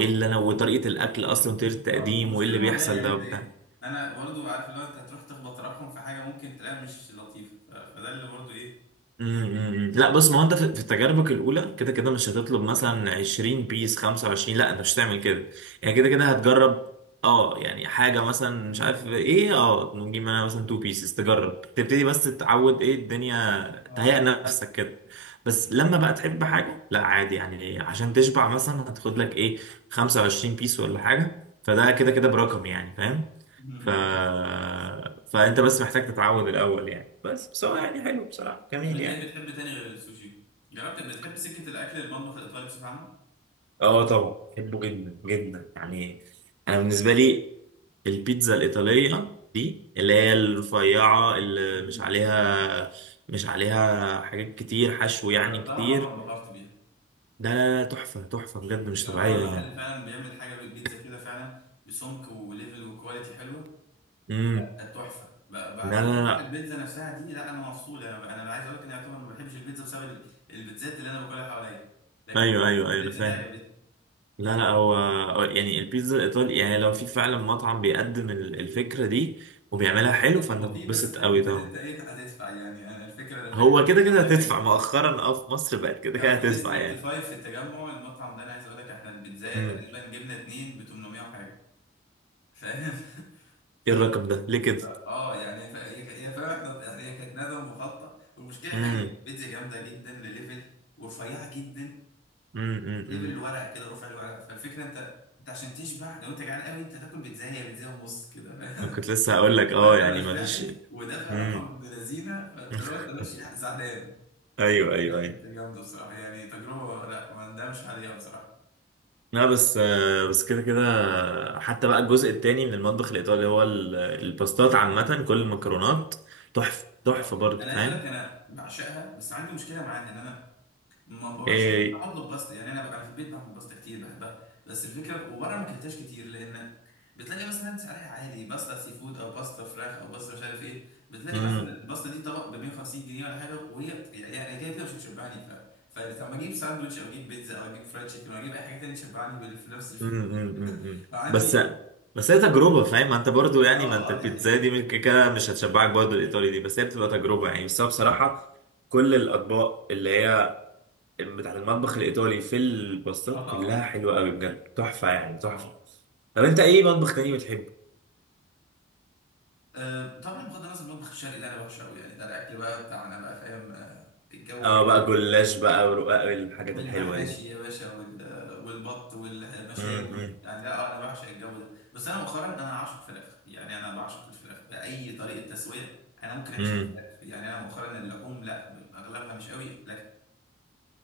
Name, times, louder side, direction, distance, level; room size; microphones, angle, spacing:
voice 1, 0.0-3.4 9.2-16.8 17.2-31.3 31.7-33.2 33.9-39.1 43.8-46.2 46.7-47.4 48.0-56.0 57.4-59.6 64.3-64.6 65.8-66.4 72.3-73.4 74.4-81.7 83.5-86.9 89.5-89.8 93.9-94.8 98.7-99.1 102.5-103.3 109.1-110.7 111.3-111.6 112.7-112.8 114.6-115.4 119.3-126.1 126.3-126.8 127.1-128.0 131.5-131.9 141.3-141.7 150.0-151.0 151.3-151.7 152.2-158.4 158.9-160.6 161.2-165.6 166.4-167.6 174.6-177.3 179.8-180.3 186.6-186.9, right 5 dB, 80° right, 0.6 m, -23 dB
voice 2, 1.9-3.5 3.8-8.7 23.9-24.5 33.6-34.2 38.8-40.3 40.7-43.1 51.7-52.1 55.3-56.7 58.9-61.6 61.8-63.7 64.5-71.8 72.3-73.6 80.1-83.7 84.1-84.6 86.2-91.6 92.5-93.5 93.9-94.1 94.8-100.7 101.0-102.0 103.1-105.1 105.5-109.0 109.8-114.2 115.0-118.5 124.9-125.1 125.4-125.5 127.2-127.3 127.6-130.4 131.1-136.7 137.2-145.6 145.9-150.2 150.5-151.5 153.7-154.6 163.3-164.2 165.4-165.7 169.7-175.0 176.7-185.9 186.2-190.0, left 1 dB, 85° left, 4.1 m, -38 dB
11.0 x 9.3 x 3.9 m
head